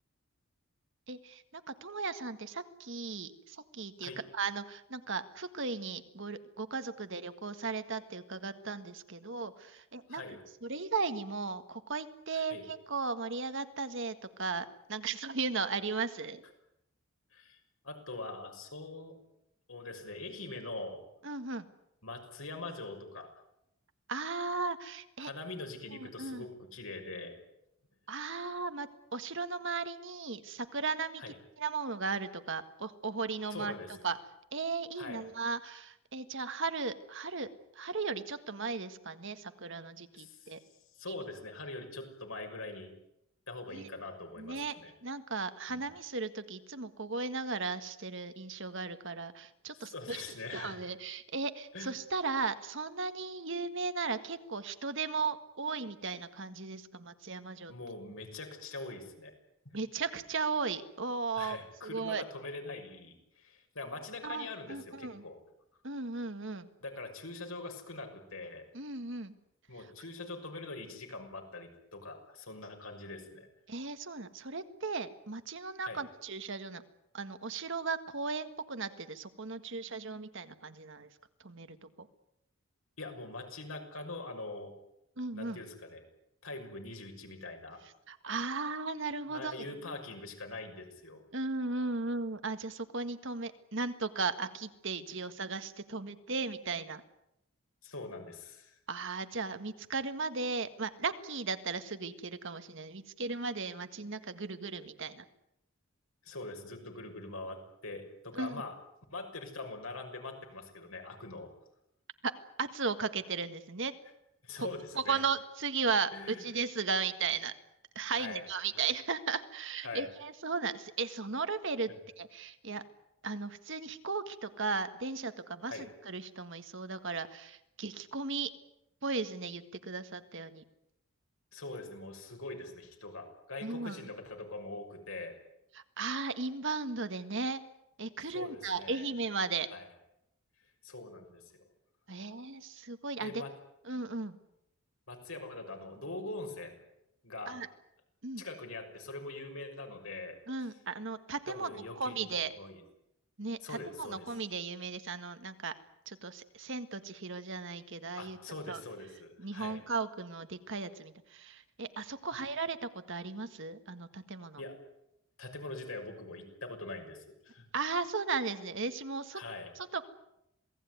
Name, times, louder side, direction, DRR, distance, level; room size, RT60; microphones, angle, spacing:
voice 1, 1.1-10.2 10.6-16.4 21.2-21.7 24.1-25.3 25.9-26.4 28.1-31.2 31.6-33.7 34.0-34.2 34.5-37.5 37.8-40.6 41.1-41.2 43.7-43.9 44.4-44.8 45.0-50.2 50.5-57.7 59.7-61.6 61.8-62.2 64.2-65.2 65.8-66.7 68.7-69.3 73.7-76.8 77.1-81.1 81.4-82.1 85.2-85.6 88.1-89.7 91.3-97.0 98.9-105.2 108.3-108.6 112.2-112.3 112.6-113.9 115.0-117.5 118.0-122.8 123.2-128.5 129.0-130.6 133.6-134.0 135.7-137.6 138.0-139.7 142.1-143.3 143.9-144.4 147.5-147.7 148.2-148.4 150.5-152.5 153.4-155.7 156.1-158.4 158.7-158.8 159.4-164.6 167.7-169.4 169.8-170.0, right 4 dB, 60° right, 10 dB, 1.7 m, -36 dB
voice 2, 12.3-12.6 17.3-19.1 19.7-21.0 22.0-23.3 25.2-27.4 31.2-31.3 33.5-33.9 35.0-35.2 40.1-40.6 40.9-42.9 43.5-44.9 45.7-45.8 49.7-50.8 51.7-51.9 57.7-59.3 59.6-59.8 61.3-65.4 66.8-68.6 69.7-73.5 75.8-76.0 83.0-84.7 85.3-86.0 86.4-87.8 89.3-91.2 97.8-98.8 106.2-108.8 109.1-111.5 114.4-115.2 116.1-116.4 118.2-118.4 119.8-120.1 125.7-125.8 131.5-135.3 138.3-139.0 139.7-139.9 140.8-141.4 143.2-143.5 145.1-146.7 147.2-147.6 148.4-150.4 151.5-152.3 152.5-152.8 153.6-154.3 158.2-159.8 164.6-164.8 165.4-167.7 169.3-169.7, left 2 dB, 75° left, 4 dB, 6.1 m, -43 dB
27.5 x 19.0 x 9.5 m, 0.83 s
head